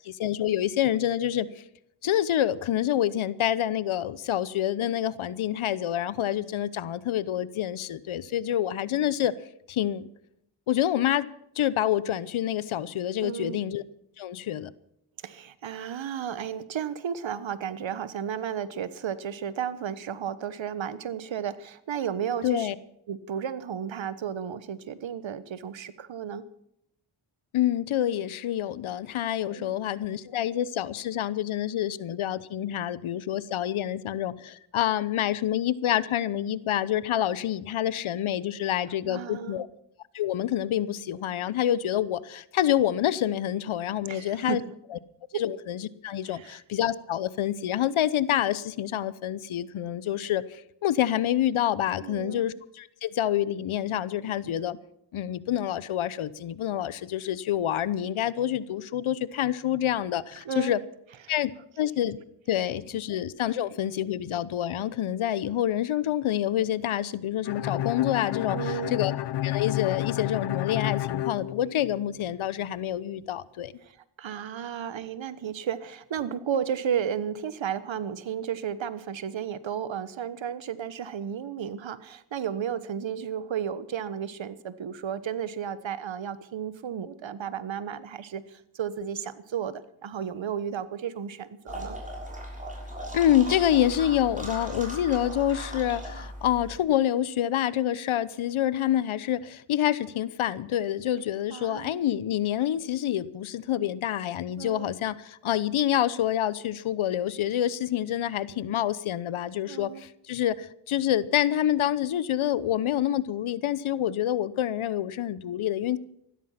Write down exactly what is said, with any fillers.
体现说有一些人真的就是真的就是可能是我以前待在那个小学的那个环境太久了，然后后来就真的长了特别多的见识，对。所以就是我还真的是挺我觉得我妈就是把我转去那个小学的这个决定嗯。真的挺正确的。啊，哎，这样听起来的话，感觉好像妈妈的决策就是大部分时候都是蛮正确的。那有没有就是对。你不认同她做的某些决定的这种时刻呢？嗯，这个也是有的。她有时候的话可能是在一些小事上就真的是什么都要听她的。比如说小一点的像这种，啊，买什么衣服呀，穿什么衣服啊，就是她老是以她的审美就是来这个规定我们啊。的，就我们可能并不喜欢，然后她就觉得我她觉得我们的审美很丑，然后我们也觉得她的审美很丑，这种可能是像一种比较小的分歧。然后在一些大的事情上的分歧，可能就是目前还没遇到吧，可能就是说嗯。就是一些教育理念上，就是她觉得，嗯，你不能老是玩儿手机，你不能老是就是去玩儿，你应该多去读书，多去看书这样的。就是嗯。但是但是对，就是像这种分歧会比较多，然后可能在以后人生中可能也会有一些大事，比如说什么找工作啊，这种这个人的一些一些这种什么恋爱情况的，不过这个目前倒是还没有遇到，对。啊，哎，那的确。那不过就是，嗯，听起来的话，母亲就是大部分时间也都，呃，虽然专制，但是很英明哈。那有没有曾经就是会有这样的一个选择，比如说真的是要在呃，要听父母的，爸爸妈妈的，还是做自己想做的，然后有没有遇到过这种选择呢？嗯，这个也是有的。我记得就是，呃，出国留学吧，这个事儿，其实就是他们还是一开始挺反对的，就觉得说：“哎，啊。你你年龄其实也不是特别大呀，你就好嗯。像，呃，一定要说要去出国留学，这个事情真的还挺冒险的吧。”就是说嗯。就是就是但是他们当时就觉得我没有那么独立，但其实我觉得我个人认为我是很独立的，因为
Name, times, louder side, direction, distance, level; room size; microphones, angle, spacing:
voice 1, 0.0-1.5 2.0-9.3 9.7-10.1 10.7-11.3 11.6-13.8 14.2-14.7 22.4-22.7 27.5-39.7 40.1-44.6 45.3-54.8 55.1-60.8 61.3-62.2 62.5-69.1 69.4-73.7 93.1-116.0, left 11 dB, 75° left, 0.9 m, -27 dB
voice 2, 13.2-13.6 15.2-22.7 23.1-26.4 29.5-29.7 39.1-39.7 44.1-44.6 45.3-45.4 46.2-46.6 52.0-52.5 60.4-60.7 68.5-69.0 73.8-92.0 101.5-102.0 104.6-104.9 109.6-110.0, right 8 dB, 65° right, 1.3 m, -33 dB
Bowed string instrument, 67.4-72.3, left 13 dB, 60° left, 0.6 m, -31 dB
sound 1, 91.7-96.8, equal, 15° right, 6.4 m, -38 dB
15.0 x 13.0 x 5.8 m
cardioid pair, 65°, 49 cm